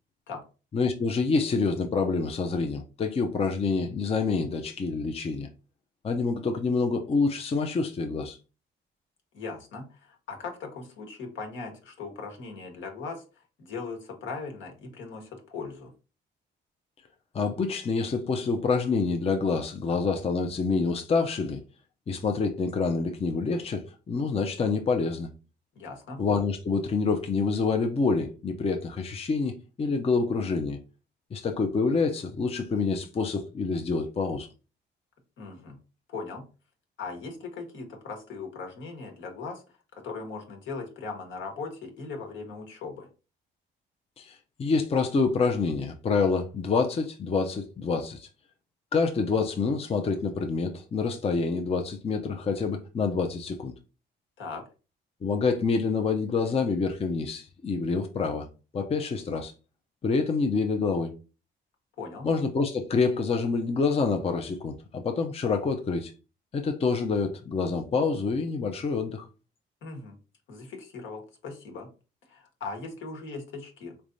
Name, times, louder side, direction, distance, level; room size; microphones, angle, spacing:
voice 1, 0.7-5.5 6.0-8.4 17.3-21.6 22.1-25.3 26.2-30.8 31.3-34.5 44.2-48.3 48.9-53.7 55.2-58.5 58.7-59.5 60.0-61.2 62.2-66.1 66.5-69.3, left 4 dB, 30° left, 0.6 m, -27 dB
voice 2, 9.3-15.9 25.7-26.2 35.4-35.8 36.1-36.4 37.0-43.1 54.4-54.6 62.0-62.3 69.8-70.2 70.5-71.9 72.3-73.9, left 4 dB, 75° left, 1.4 m, -39 dB
4.1 x 3.3 x 2.6 m
cardioid pair, 90°, 20 cm